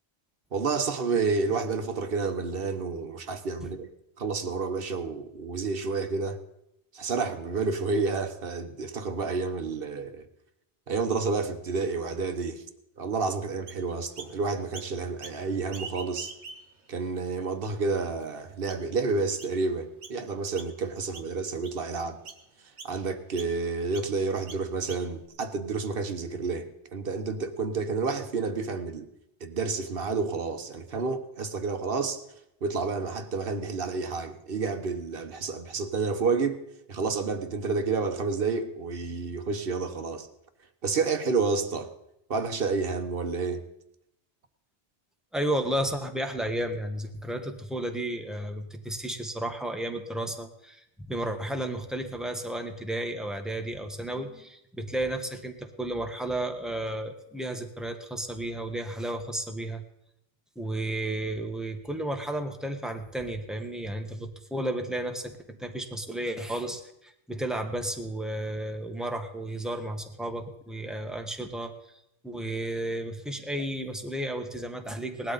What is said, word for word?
والله يا صاحبي، الواحد بقاله فترة كده ملان ومش عارف يعمل ايه. خلص اللي وراه يا باشا و- وزهق شوية كده. سرح بباله شوية فافتكر بقى أيام ال أيام الدراسة بقى في ابتدائي وإعدادي. الله العظيم كانت أيام حلوة يا اسطى. الواحد ما كانش له أي أي هم خالص. كان مقضاها كده لعب لعب بس تقريبا. يحضر مثلا كام حصة في المدرسة ويطلع يلعب. عندك آه، يطلع يروح الدروس مثلا. حتى الدروس ما كانش بيذاكر لها. انت انت انت- كنت كان الواحد فينا بيفهم ال- الدرس في ميعاده وخلاص، يعني فهمه حصه كده وخلاص. ويطلع بقى، ما حتى ما كان بيحل على اي حاجه. يجي قبل ال- قبل الحصه قبل الحصه الثانيه في واجب، يخلصها قبلها بدقيقتين ثلاثه كده ولا خمس دقايق ويخش يلا خلاص. بس كان ايام حلوه يا اسطى. ما عندكش اي هم ولا ايه؟ ايوه والله يا صاحبي، احلى ايام يعني ذكريات الطفوله دي آه، ما بتتنسيش الصراحه. وايام الدراسه بمراحلها المختلفه بقى، سواء ابتدائي او اعدادي او ثانوي، بتلاقي نفسك انت في كل مرحله آه، ليها ذكريات خاصه بيها وليها حلاوه خاصه بيها. و... وكل مرحله مختلفه عن التانية، فاهمني؟ يعني انت في الطفوله بتلاقي نفسك انت مفيش مسؤوليه خالص، بتلعب بس و... ومرح وهزار مع صحابك وانشطه، ومفيش اي مسؤوليه او التزامات عليك. بالعكس،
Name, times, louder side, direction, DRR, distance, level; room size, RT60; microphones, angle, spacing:
voice 1, 0.5-3.9 4.2-6.4 6.9-10.2 10.9-12.6 13.0-16.3 16.9-22.2 22.8-29.1 29.4-32.2 32.6-36.6 36.9-40.3 40.8-41.9 42.3-43.6, right 4 dB, 60° right, 9 dB, 1.2 m, -30 dB
Chirp tweet, 13.7-14.3 14.7-15.4 15.7-16.9 17.4-17.5 18.2-18.3 18.7-19.0 19.4-19.6 20.0-20.2 20.5-20.9 21.1-21.8 22.2-22.4 22.8-22.9 23.4-23.5 23.9-24.1 24.5-25.3, right 4 dB, 85° right, 1.7 m, -44 dB
voice 2, 45.3-59.8 60.5-71.7 72.2-75.3, right 1 dB, ahead, 4 dB, 1.2 m, -33 dB
19.0 x 12.0 x 4.1 m, 0.82 s
omnidirectional pair, 1.1 m